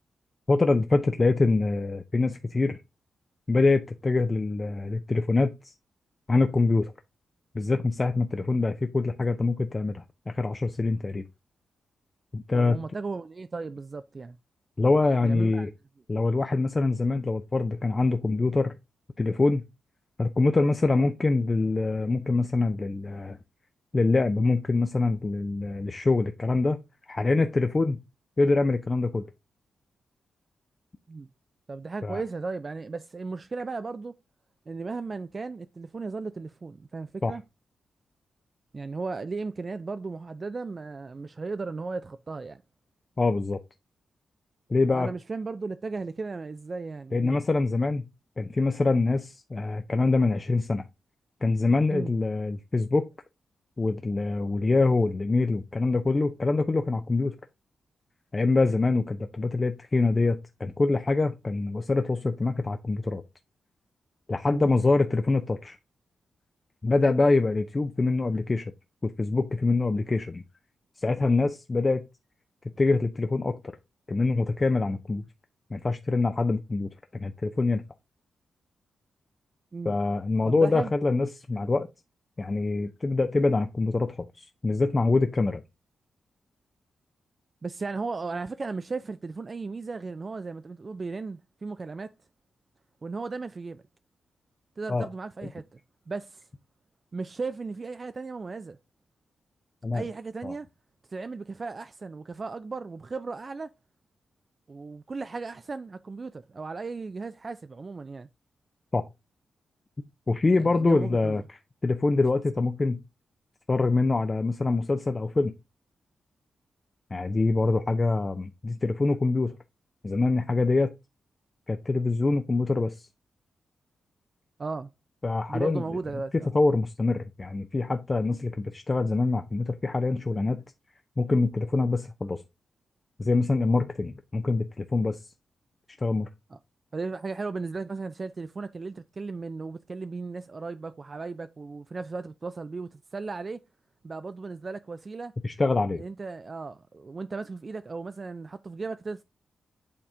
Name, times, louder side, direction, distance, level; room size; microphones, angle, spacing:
voice 1, 0.5-2.8 3.5-5.7 6.3-6.9 7.5-11.2 12.3-12.8 14.8-15.7 16.1-18.7 19.2-19.6 20.2-23.4 23.9-26.8 27.1-28.0 28.4-29.2 32.0-32.2 37.2-37.3 43.2-43.6 44.7-45.1 47.1-48.0 48.4-50.8 51.4-53.1 53.8-57.4 58.3-63.2 64.3-65.8 66.8-68.7 69.0-70.4 71.0-72.0 72.8-73.6 74.1-75.2 75.7-77.8 79.8-81.9 82.4-85.6 94.9-95.1 99.8-100.0 100.4-100.5 108.9-109.0 110.3-113.0 113.7-115.5 117.1-119.5 120.0-120.9 121.7-123.1 125.2-125.8 126.5-130.6 131.2-132.4 133.2-135.2 136.0-136.3 145.4-146.0, left 3 dB, 30° left, 0.5 m, -25 dB
voice 2, 12.5-14.4 15.2-15.7 21.0-21.1 31.1-31.3 31.7-34.2 34.7-37.4 38.7-42.6 44.9-47.4 51.9-52.1 64.5-64.7 79.7-80.0 80.4-80.9 87.6-92.1 93.0-93.8 94.8-95.8 96.1-96.5 97.1-98.8 99.9-100.7 101.1-103.7 104.7-108.3 110.6-111.4 124.6-124.9 125.5-126.5 136.5-136.6 136.9-143.6 144.0-145.3 146.0-149.2, right 4 dB, 35° right, 0.3 m, -36 dB
8.6 x 3.5 x 3.7 m
cardioid pair, 90°, 0 cm